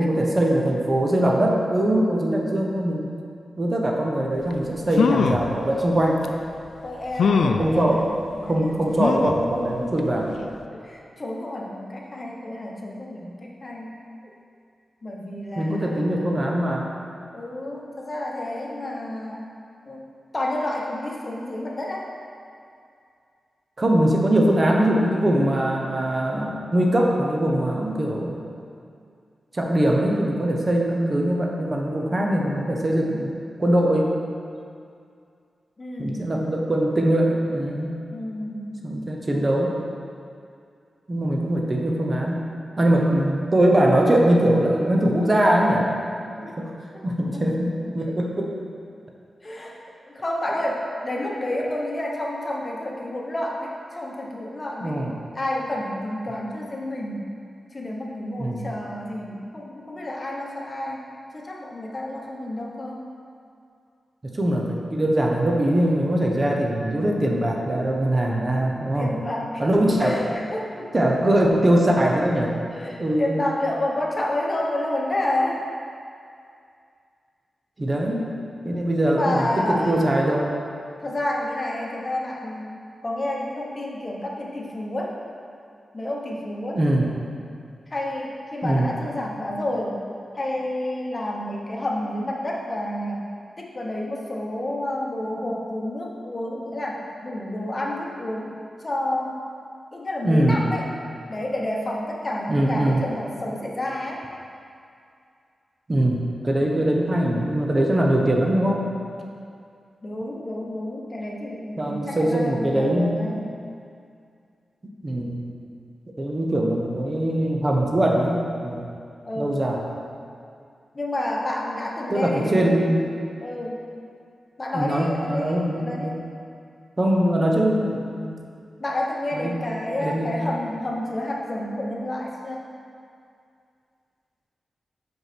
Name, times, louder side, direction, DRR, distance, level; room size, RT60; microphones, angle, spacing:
voice 1, 0.0-3.1 3.6-6.2 7.4-8.1 8.5-10.3 15.6-16.9 23.8-28.4 29.5-34.1 36.0-37.9 38.8-39.7 41.1-42.4 42.8-46.0 46.6-46.7 47.0-48.5 54.8-55.1 58.4-58.7 64.2-69.1 69.6-70.3 70.9-72.5 73.0-73.4 77.8-78.3 78.6-80.5 86.7-87.1 88.6-88.9 100.2-100.6 102.5-103.0 105.9-108.8 111.8-113.1 115.0-115.4 116.2-118.9 119.4-119.9 122.1-123.1 124.7-126.2 127.0-128.3 129.3-129.5 130.0-130.4, right 1 dB, 35° right, -1 dB, 0.9 m, -22 dB
sound 1, 4.5-4.6 4.9-5.5 6.2-6.3 7.2-7.7 9.0-9.5 10.0-10.1 10.4-10.5, left 5 dB, 90° left, 0.3 m, -21 dB
voice 2, 6.8-8.1 8.3-9.2 9.5-9.6 10.7-14.0 15.0-16.3 17.3-19.5 19.9-20.0 20.3-22.1 35.8-36.3 38.1-38.8 46.4-46.5 47.3-47.4 47.8-47.9 49.4-49.8 50.1-55.0 55.3-57.3 57.7-61.0 61.3-63.1 68.9-70.9 72.7-75.6 79.0-80.1 81.0-82.7 83.0-85.2 85.9-86.8 87.9-90.0 90.3-93.3 93.6-98.6 98.8-99.4 99.9-100.8 101.3-104.2 110.0-113.5 119.3-119.6 120.9-122.7 123.4-123.8 124.6-126.2 128.8-132.6, left 1 dB, 35° left, -1 dB, 1.0 m, -30 dB
5.5 x 4.6 x 6.0 m, 2.3 s
cardioid pair, 70°, 0 cm